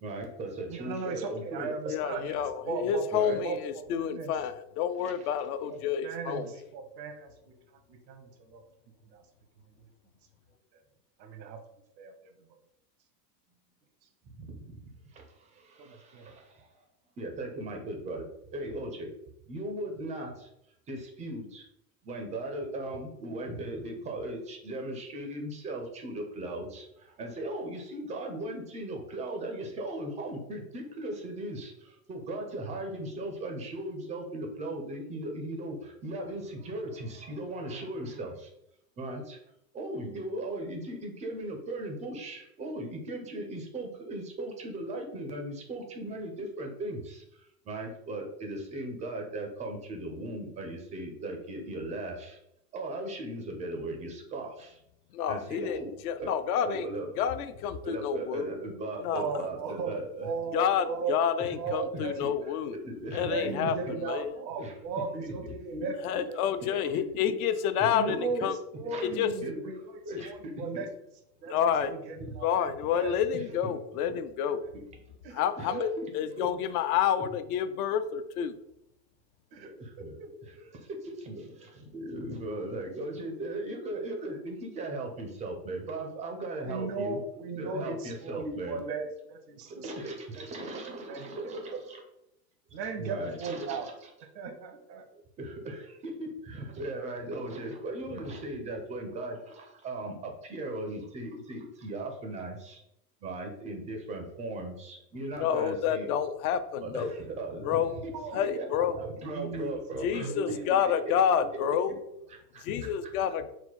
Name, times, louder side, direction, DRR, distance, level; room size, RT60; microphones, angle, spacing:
voice 1, 0.0-1.9 3.1-3.4 5.0-5.2 14.3-14.8 15.1-16.7 17.2-19.1 19.5-20.5 20.9-21.7 22.0-38.5 39.0-39.4 39.7-52.4 52.7-54.8 55.3-55.9 56.2-56.3 56.6-57.2 57.8-60.3 61.4-61.6 61.9-62.3 62.7-63.6 63.9-64.0 64.6-64.7 66.6-66.9 67.8-68.2 68.9-69.1 69.4-69.5 70.0-70.9 72.3-72.4 73.3-73.4 75.6-76.5 79.8-87.2 87.6-88.8 89.7-92.1 92.7-94.1 95.4-102.8 103.2-106.1 106.8-108.7 108.9-111.1 112.3-113.1, right 1 dB, 15° right, 3 dB, 0.4 m, -38 dB
voice 2, 0.7-3.0 3.4-3.6 4.0-4.3 5.7-7.3 7.9-8.6 9.1-9.2 11.2-11.6 12.0-12.3 15.8-16.4 59.2-62.1 63.2-65.9 66.3-66.4 66.7-66.9 67.8-68.5 68.8-69.9 70.2-70.9 71.4-71.5 71.9-72.5 72.9-73.1 75.2-75.4 79.5-80.3 86.6-90.4 90.8-91.3 92.7-93.9 94.3-95.0 107.8-108.8 109.3-109.7 110.3-110.8, right 4 dB, 85° right, 5 dB, 0.8 m, -37 dB
voice 3, 1.9-6.4 55.1-56.9 57.2-58.5 59.0-59.2 60.5-62.8 63.1-63.7 64.1-64.3 66.0-68.6 69.2-69.3 71.5-71.9 72.4-74.6 75.3-78.6 105.4-107.1 107.6-108.0 108.3-109.0 110.0-112.0 112.6-113.5, left 8 dB, 60° left, 11 dB, 0.5 m, -29 dB
4.0 x 2.1 x 4.4 m, 0.82 s
hypercardioid pair, 115°, 50 cm